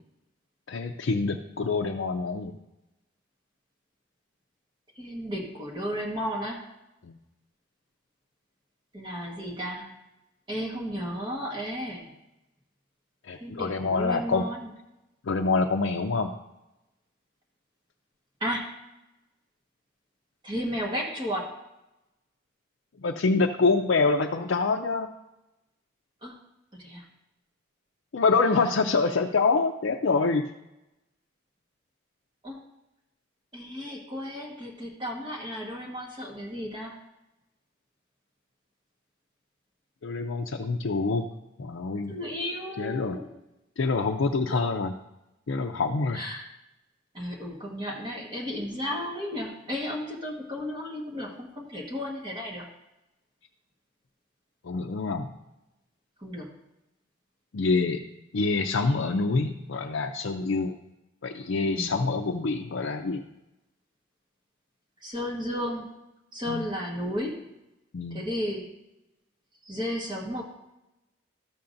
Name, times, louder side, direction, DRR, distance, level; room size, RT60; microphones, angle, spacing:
voice 1, 0.7-2.5 7.0-7.1 13.3-14.5 15.2-16.3 23.0-25.1 28.1-30.5 40.0-41.3 41.6-42.1 42.8-43.2 43.8-44.9 45.5-46.2 54.6-55.3 57.5-58.0 58.3-60.8 61.2-63.2 66.5-66.6 67.9-68.2, left 4 dB, 75° left, 2 dB, 0.5 m, -26 dB
voice 2, 4.9-6.6 8.9-9.9 10.5-12.1 13.4-14.7 18.4-18.7 20.4-21.5 26.2-26.4 26.7-27.1 28.4-28.7 32.4-32.6 33.5-37.0 42.1-43.3 44.5-44.6 46.1-46.4 47.1-52.7 56.2-56.5 61.7-62.0 65.0-65.9 66.3-67.5 68.1-68.7 69.6-70.4, equal, 25° right, -3 dB, 1.4 m, -34 dB
13.5 x 7.0 x 2.6 m, 0.93 s
head